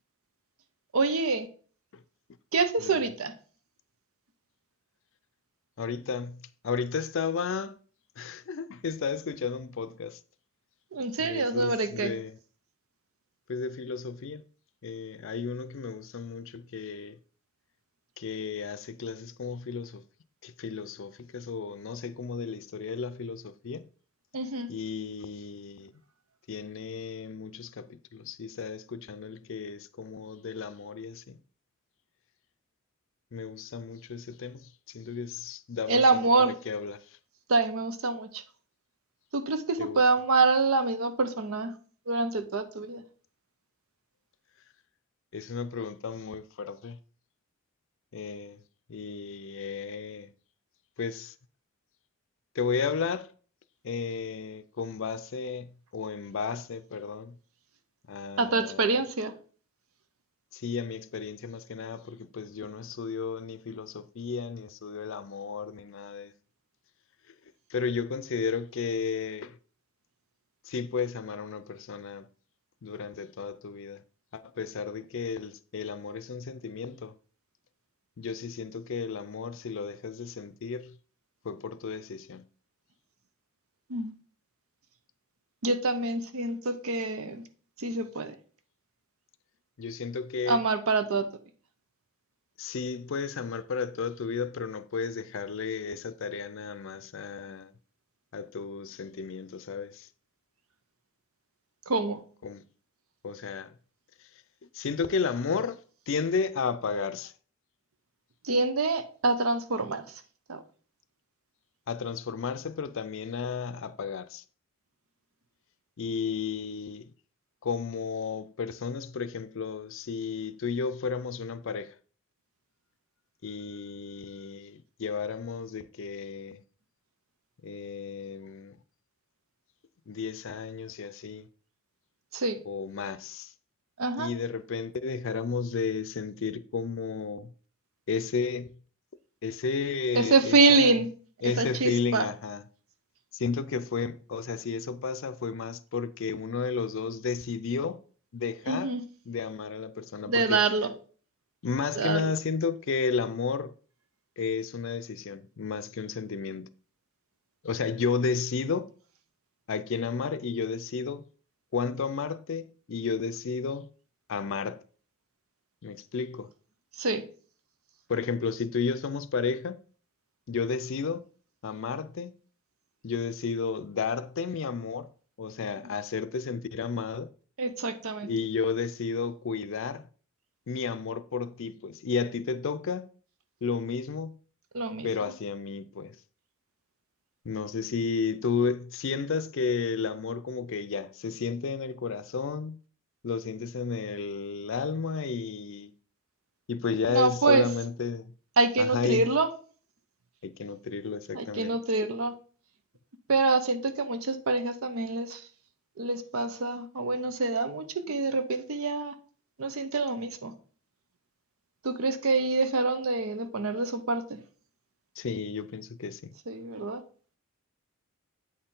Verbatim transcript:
Oye, ¿qué haces Dime. ahorita? Ahorita, ahorita estaba, estaba escuchando un podcast ¿En de serio? ¿Sobre esos qué? de, pues de filosofía. Eh, hay uno que me gusta mucho que, que hace clases como filosofi- filosóficas o no sé, como de la historia de la filosofía Ujú. y tiene muchos capítulos y estaba escuchando el que es como del amor y así. Me gusta mucho ese tema. Siento que es- da El bastante para amor qué hablar. también me gusta mucho. ¿Tú crees que se ¿Te puede gusta? amar a la misma persona durante toda tu vida? Es una pregunta muy fuerte. eh, y eh, pues te voy a hablar eh, con base o en base, perdón, A tu a, experiencia. sí, a mi experiencia más que nada, porque pues yo no estudio ni filosofía, ni estudio el amor, ni nada de eso. Pero yo considero que sí puedes amar a una persona durante toda tu vida, a pesar de que el el amor es un sentimiento. Yo sí siento que el amor, si lo dejas de sentir, fue por tu decisión. Mm. Yo también siento que sí se puede Yo siento que amar para toda tu vida. sí puedes amar para toda tu vida, pero no puedes dejarle esa tarea nada más a, a tus sentimientos, ¿sabes? ¿Cómo? Como- o sea, siento que el amor tiende a apagarse, Tiende a transformarse. ¿Sabes? a transformarse, pero también a apagarse. Y como personas, por ejemplo, si tú y yo fuéramos una pareja, y lleváramos de que em, diez años y así, Sí. o más, y Ajá. de repente dejáramos de sentir como ese, Ese ese, esa, feeling, esa ese feeling, chispa. ajá. Siento que fue, o sea, si eso pasa, fue más porque uno de los dos decidió dejar Ujú. de amar a la persona, De porque darlo, más de que nada darlo. siento que el amor es una decisión, más que un sentimiento. O sea, yo decido a quién amar y yo decido cuánto amarte y yo decido amarte. ¿Me explico? Sí. Por ejemplo, si tú y yo somos pareja, yo decido amarte, yo decido darte mi amor, o sea, hacerte sentir amado Exactamente. y yo decido cuidar mi amor por ti, pues. Y a ti te toca lo mismo, Lo pero mismo. hacia mí, pues. No sé si tú sientas que el amor como que ya se siente en el corazón, lo sientes en el alma y, y pues ya No, es pues solamente, hay que ajá, y nutrirlo, hay que nutrirlo hay que exactamente. nutrirlo. Pero siento que a muchas parejas también les, les pasa, o bueno, se da mucho que de repente ya no sienten lo mismo. ¿Tú crees que ahí dejaron de, de poner de su parte? Sí, yo pienso que sí. Sí, ¿verdad?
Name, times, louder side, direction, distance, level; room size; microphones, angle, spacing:
voice 1, 0.9-1.5 2.5-3.3 10.9-12.1 24.3-24.7 35.9-36.5 37.5-38.4 39.3-41.7 42.1-43.0 58.4-59.3 83.9-84.1 85.6-87.4 87.8-88.3 90.5-91.3 101.9-102.2 108.4-110.0 110.5-110.6 132.3-132.6 134.0-134.3 140.1-141.1 141.4-142.3 148.7-149.0 150.2-150.9 151.9-152.3 167.0-167.2 177.6-178.3 184.7-185.1 197.1-197.7 198.6-199.5 201.3-202.3 203.3-205.4 206.0-209.1 209.6-210.5 211.8-214.4 216.5-217.0, right 3 dB, 75° right, 0.8 m, -26 dB
voice 2, 5.8-7.8 8.2-10.2 11.2-12.4 13.5-14.4 14.8-17.2 18.2-20.0 20.4-23.8 24.7-25.9 26.5-31.4 33.3-34.7 34.9-37.0 39.8-40.0 45.3-47.0 48.1-48.6 48.9-50.3 51.0-51.3 52.6-53.3 53.8-57.4 58.1-59.0 60.5-66.3 67.7-69.6 70.7-72.3 72.8-74.0 74.3-77.1 78.2-81.0 81.4-82.4 89.8-90.6 92.6-97.7 98.3-100.1 102.4-102.6 103.2-103.8 104.7-105.8 106.1-107.3 111.9-114.4 116.0-117.1 117.6-121.9 123.4-126.6 127.6-128.8 130.1-131.5 132.7-133.5 134.2-137.5 138.1-138.8 139.4-141.0 141.4-142.6 143.3-148.0 148.3-148.9 149.3-150.6 151.6-153.7 154.4-156.7 157.6-158.9 159.7-161.2 161.7-163.9 164.3-164.8 165.8-166.5 168.1-169.8 170.5-171.2 171.6-172.3 173.0-175.1 175.4-177.3 178.2-180.1 180.7-183.1 183.6-184.4 185.0-186.2 187.4-192.8 193.2-195.9 196.7-198.3 198.8-199.2 200.4-201.8 215.2-216.2, left 5 dB, 65° left, 0.5 m, -33 dB
8.6 x 4.4 x 3.7 m
head